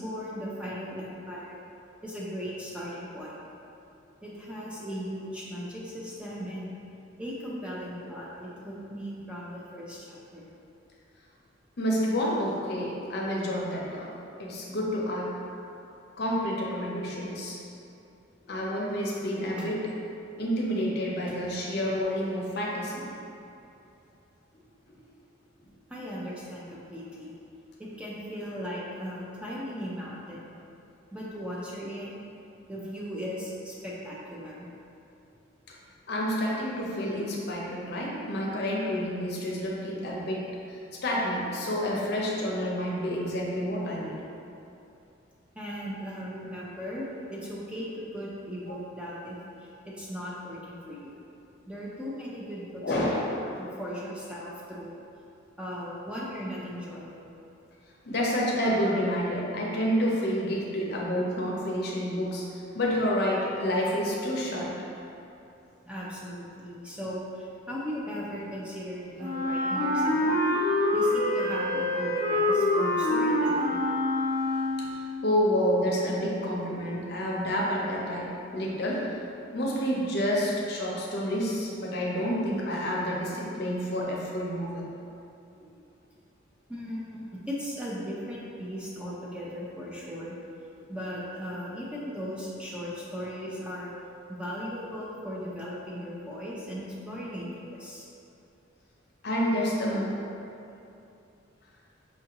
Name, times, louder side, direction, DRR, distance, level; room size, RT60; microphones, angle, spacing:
voice 1, 0.0-1.6 2.0-3.4 4.2-6.7 7.2-10.5 25.9-27.4 27.8-30.5 31.1-32.2 32.7-34.7 45.5-51.1 51.7-55.0 55.6-57.1 65.8-70.3 70.9-73.8 86.7-90.4 90.9-93.9 94.3-98.1, equal, 5° right, -6 dB, 0.4 m, -37 dB
voice 2, 11.8-14.1 14.4-15.3 16.2-17.6 18.5-19.8 20.4-23.1 35.7-35.8 36.1-44.2 48.7-48.8 52.8-53.3 58.0-62.5 62.7-64.7 74.8-79.1 79.5-84.9 85.5-85.6 99.2-100.1, equal, 55° left, -3 dB, 0.6 m, -29 dB
Wind instrument woodwind instrument, 69.2-75.0, left 1 dB, 35° right, 1.0 m, -26 dB
5.2 x 2.5 x 2.9 m, 2.7 s
head